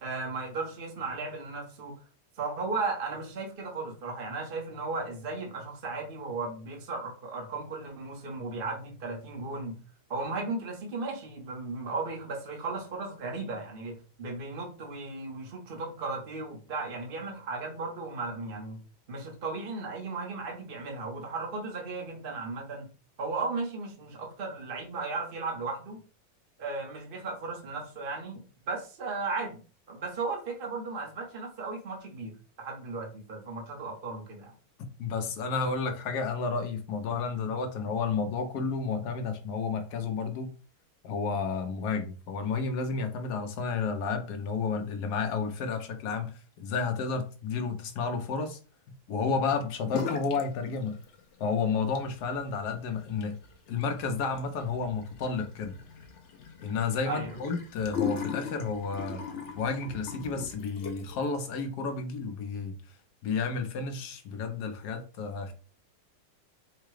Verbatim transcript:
آه ما يقدرش يصنع لعب لنفسه. فهو انا مش شايف كده خالص بصراحه. يعني انا شايف ان هو ازاي يبقى شخص عادي وهو بيكسر أرق- ارقام كل موسم وبيعدي ال ثلاثين جون. هو مهاجم كلاسيكي ماشي، ب- ب- هو بي- بس بيخلص فرص غريبه، يعني ب- بينط وي- ويشوط شوطات كاراتيه وبتاع، يعني بيعمل حاجات برضو مع- يعني مش الطبيعي ان اي مهاجم عادي بيعملها، وتحركاته ذكيه جدا عامه. هو اه ماشي، مش مش اكتر لعيب هيعرف يلعب لوحده، آه، مش بيخلق فرص لنفسه يعني، بس آه، عادي. بس هو الفكره برضو ما اثبتش نفسه قوي في ماتش كبير لحد دلوقتي، في في ماتشات الابطال وكده يعني. بس انا هقول لك حاجه، انا رايي في موضوع هالاند دوت ان هو الموضوع كله معتمد عشان هو مركزه برضو هو مهاجم. فهو المهاجم لازم يعتمد على صانع الالعاب اللي هو اللي معاه او الفرقه بشكل عام، ازاي هتقدر تديله وتصنع له فرص، وهو بقى بشطارته هو هيترجمها. فهو الموضوع مش في هالاند على قد ما ان المركز ده عامه هو متطلب كده. انها زي ما انت ايوه. قلت هو في الاخر هو مهاجم كلاسيكي بس بيخلص اي كرة بتجيله، بي... بيعمل فينش بجد الحاجات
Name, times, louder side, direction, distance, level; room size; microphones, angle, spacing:
voice 1, 0.0-1.9 2.4-9.8 10.1-18.8 19.1-22.9 23.2-26.0 26.6-29.6 29.9-32.3 32.6-34.5 57.1-57.4, right 3 dB, 35° right, 0.9 m, -35 dB
voice 2, 35.0-40.5 41.0-48.6 49.1-50.9 51.4-53.4 53.7-55.7 56.6-59.2 59.5-62.7 63.2-65.5, left 5 dB, 60° left, 1.2 m, -31 dB
sound 1, 49.9-50.5 50.7-51.4 51.8-61.2, left 6 dB, 80° left, 0.6 m, -39 dB
4.8 x 2.3 x 4.7 m
omnidirectional pair, 2.3 m